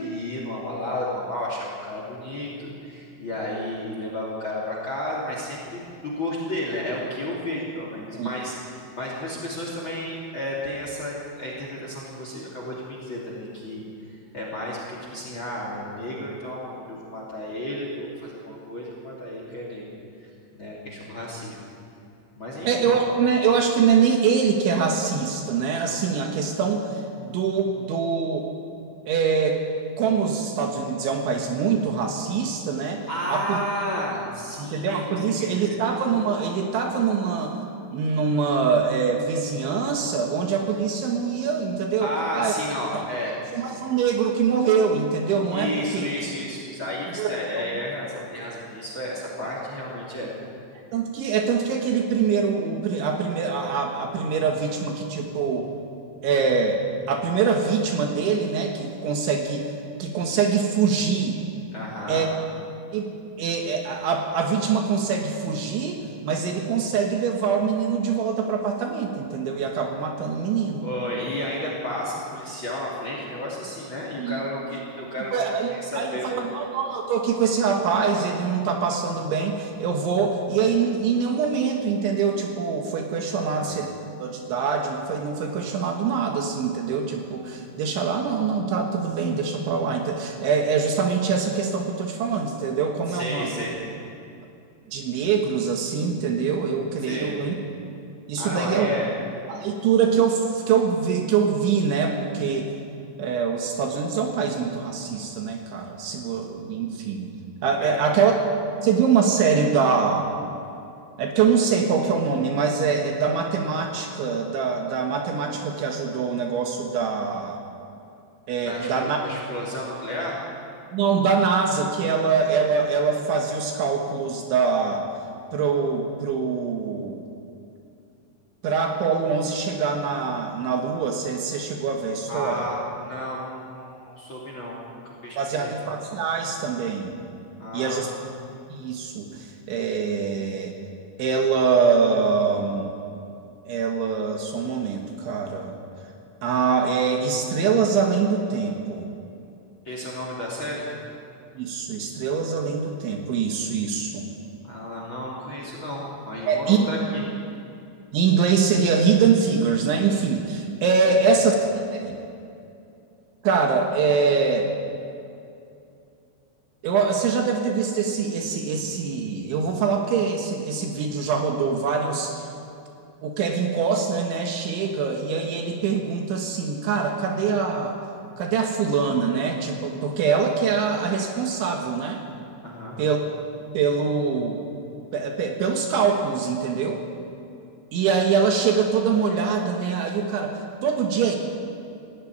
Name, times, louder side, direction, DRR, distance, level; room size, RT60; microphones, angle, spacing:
voice 1, 0.0-13.8 14.3-19.9 20.5-21.6 22.4-23.1 33.1-35.0 35.4-35.8 42.0-43.4 45.5-50.3 61.7-62.3 70.8-75.4 75.7-76.5 83.3-83.6 93.1-93.8 97.0-97.3 98.4-99.1 107.8-108.0 118.6-120.4 132.3-134.8 135.0-135.7 137.6-138.0 149.8-150.9 154.6-157.2 161.1-161.2 182.6-183.0, left 1 dB, 30° left, -2 dB, 2.9 m, -32 dB
voice 2, 22.7-28.5 29.1-29.6 30.0-33.0 33.3-33.6 34.6-37.6 37.9-42.5 42.9-43.0 43.5-46.0 47.1-47.7 49.4-49.5 50.9-55.7 56.2-56.8 57.1-59.7 60.0-61.4 62.1-62.3 62.9-70.9 74.2-74.4 75.3-75.7 76.0-83.9 84.2-93.6 94.9-97.6 98.3-98.9 99.5-102.7 103.2-107.3 107.6-108.3 108.8-110.3 111.2-117.6 118.5-119.2 120.9-125.0 125.5-127.2 128.6-132.7 135.4-137.1 137.7-138.2 138.7-140.8 141.2-142.9 143.7-145.8 146.4-149.1 151.6-154.3 156.5-156.9 158.1-161.6 161.9-162.2 163.4-164.7 166.8-172.5 173.2-178.0 178.4-182.2 183.0-183.2 183.7-184.6 185.1-187.0 187.9-191.4, right 6 dB, 75° right, 2 dB, 3.7 m, -24 dB
17.5 x 16.0 x 9.4 m, 2.6 s
omnidirectional pair, 5.6 m